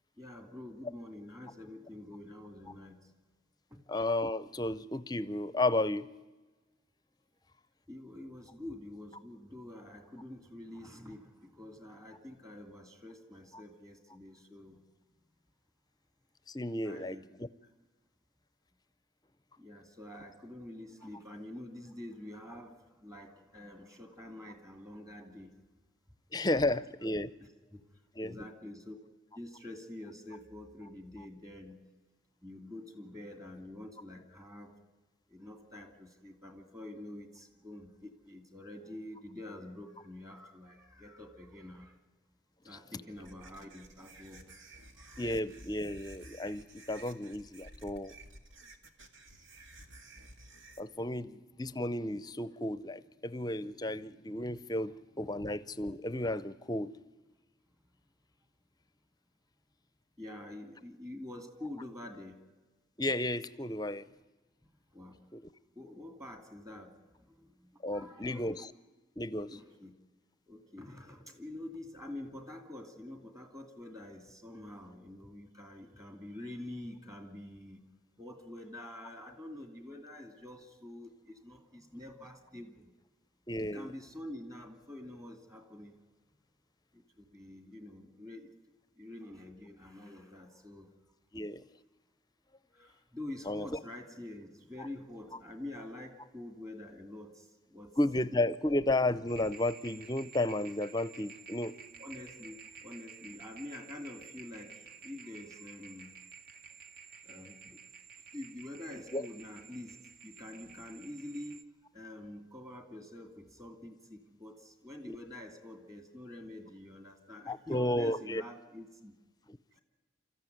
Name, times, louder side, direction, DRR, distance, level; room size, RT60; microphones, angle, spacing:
voice 1, 0.2-3.0 3.7-3.8 7.9-14.8 16.8-17.3 19.6-25.6 26.5-26.8 27.4-27.8 28.2-29.0 29.4-31.8 32.4-34.7 35.3-41.9 42.6-44.4 45.0-45.2 54.9-55.0 60.2-62.4 64.9-65.2 65.8-68.6 69.5-69.9 70.5-77.8 78.2-82.9 83.6-86.0 86.9-88.5 89.0-90.9 92.7-98.0 102.0-106.1 107.2-107.8 108.3-110.0 110.2-111.6 111.9-119.2, left 1 dB, 20° right, 7 dB, 2.5 m, -47 dB
voice 2, 3.9-6.1 16.5-17.2 26.3-27.3 28.2-28.3 45.2-48.1 50.8-56.9 63.0-64.1 65.3-65.4 67.8-68.7 69.2-69.6 83.5-83.9 91.3-91.6 93.5-93.8 98.0-101.7 109.1-109.2 115.0-115.2 117.5-118.4 119.5-119.8, left 1 dB, 20° left, 16 dB, 0.6 m, -33 dB
sound 1, 43.2-50.8, right 2 dB, 85° right, 2.1 m, -53 dB
sound 2, 99.3-111.6, right 5 dB, 50° right, 0.9 m, -52 dB
26.5 x 14.5 x 9.3 m, 1.2 s
head